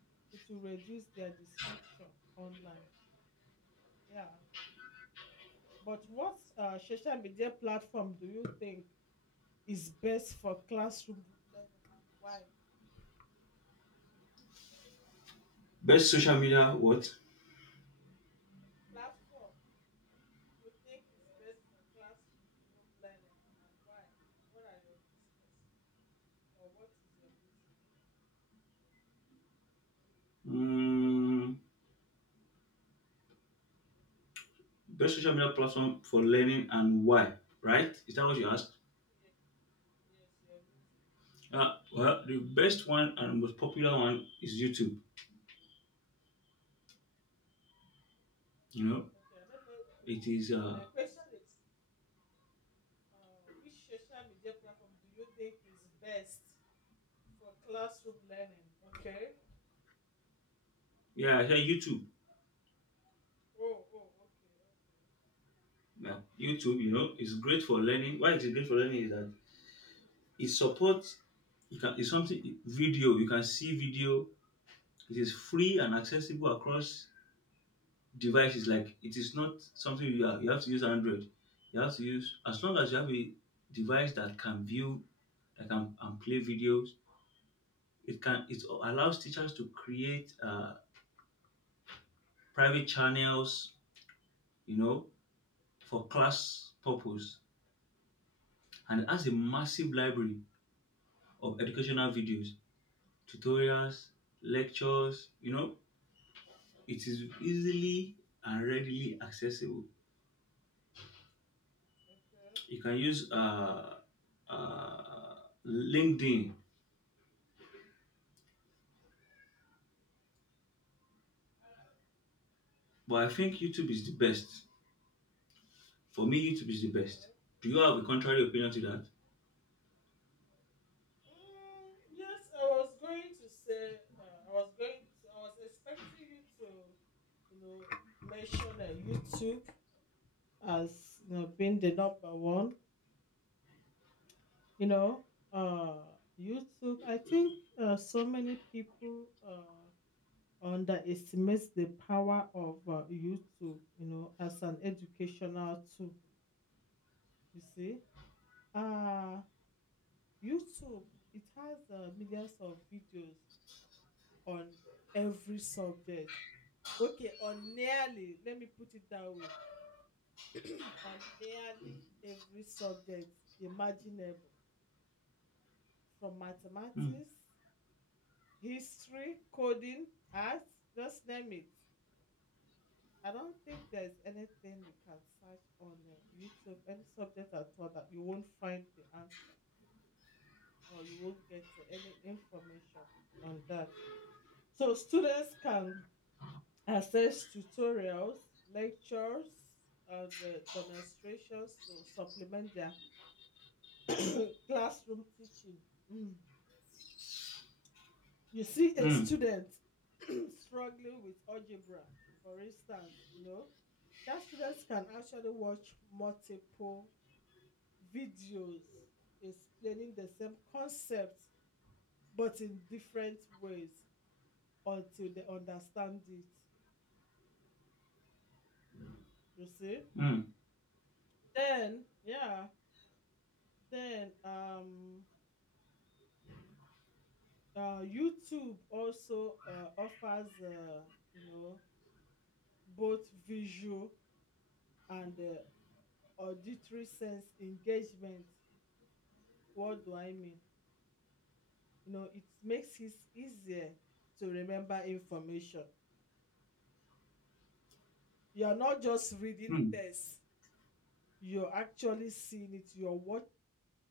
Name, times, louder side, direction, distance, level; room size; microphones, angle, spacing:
voice 1, 0.5-2.1 2.4-2.8 4.1-4.4 5.8-8.8 9.7-11.2 11.5-11.7 12.2-12.4 18.9-19.5 20.9-21.0 21.4-21.5 22.0-22.1 23.0-23.2 23.9-24.1 24.5-24.9 26.6-26.9 40.1-40.6 49.3-49.9 50.7-51.4 53.1-54.7 55.2-55.8 56.0-56.4 57.4-59.4 63.6-64.2 112.4-112.6 131.3-136.9 137.5-139.7 140.6-142.7 144.8-145.2 145.5-149.9 150.6-156.1 157.5-158.0 158.7-159.4 160.4-161.0 161.6-163.3 164.5-164.7 165.1-166.3 167.0-168.7 168.9-169.5 170.5-173.2 173.6-174.4 176.2-177.3 178.6-180.1 180.3-180.6 181.0-181.6 183.2-188.9 189.1-189.3 190.9-193.0 193.4-193.9 194.8-196.0 196.9-198.4 198.7-199.5 200.1-202.9 204.1-205.8 206.1-206.4 208.5-209.6 210.2-212.1 212.4-213.1 213.4-213.7 214.3-217.1 218.1-218.8 219.4-219.5 219.8-221.3 222.3-223.9 224.9-226.4 229.6-230.0 231.5-232.7 233.9-235.2 237.7-241.1 241.3-241.8 242.9-244.1 245.1-245.6 246.4-248.4 249.8-250.6 252.1-253.9 254.4-255.8 258.5-260.3 261.4-263.4, left 3 dB, 35° left, 0.5 m, -40 dB
voice 2, 1.6-1.9 4.5-5.5 14.6-14.8 15.8-17.2 30.4-31.6 34.4-34.5 34.9-37.4 37.6-38.7 41.5-44.9 48.7-49.1 50.1-50.9 61.2-62.0 66.0-69.3 69.7-69.9 70.4-71.2 71.7-74.3 75.1-77.1 78.2-81.2 81.7-83.3 83.7-85.0 85.6-86.8 88.1-90.8 91.9-92.0 92.6-93.7 94.7-95.0 95.9-97.4 98.9-100.4 101.4-102.5 103.3-104.1 104.4-105.7 106.5-106.6 106.9-108.1 108.4-109.8 111.0-111.1 112.6-114.0 114.5-116.5 117.6-117.8 123.1-124.6 126.1-127.2 127.6-129.0 136.0-136.1 163.7-163.8 166.3-166.5 166.8-167.0 169.4-170.0 170.4-170.5 170.8-171.4 171.8-171.9 172.8-172.9 176.9-177.2 189.3-189.5 191.1-191.2 191.9-192.1 193.3-193.4 194.0-194.2 196.4-196.6 200.3-200.8 201.8-201.9 207.0-207.6 209.0-209.2 213.3-213.4 214.2-214.3 229.0-229.1 230.1-230.4 236.5-236.6 259.7-259.9, left 2 dB, 60° left, 1.0 m, -32 dB
5.2 x 2.3 x 4.1 m
head